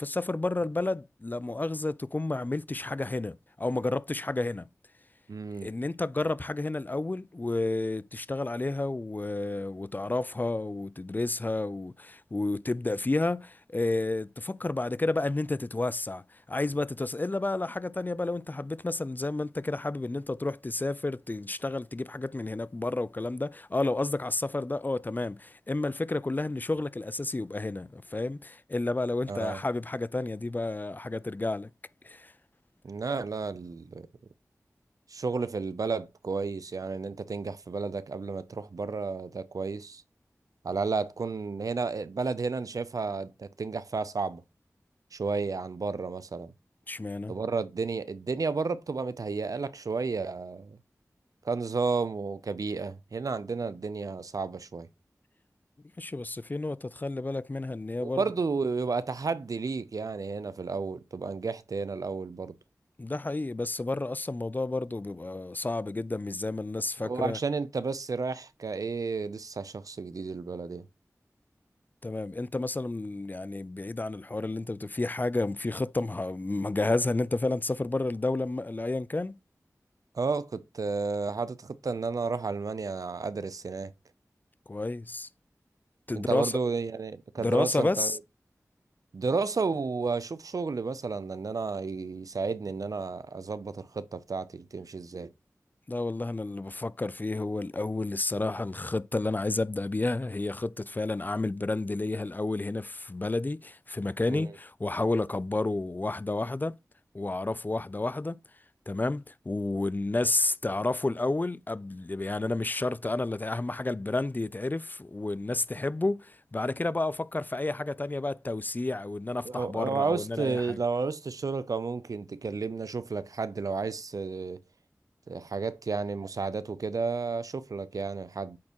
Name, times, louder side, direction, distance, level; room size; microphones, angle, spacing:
voice 1, 0.0-4.7 5.6-31.7 32.0-32.3 46.9-47.3 56.0-58.2 63.0-67.4 72.0-79.3 84.7-85.3 86.1-86.5 87.4-88.2 95.9-106.7 107.1-108.4 108.9-120.8, left 2 dB, 30° left, 0.3 m, -31 dB
voice 2, 5.3-5.7 29.3-29.6 32.8-34.1 35.1-40.0 40.6-44.4 45.1-46.5 47.3-50.8 51.4-54.9 58.0-62.5 67.0-70.9 80.1-83.9 86.1-88.2 89.1-95.3 104.3-104.5 119.4-124.6 125.3-128.6, right 4 dB, 80° right, 0.5 m, -32 dB
8.4 x 4.3 x 3.0 m
wide cardioid pair, 50°, 6 cm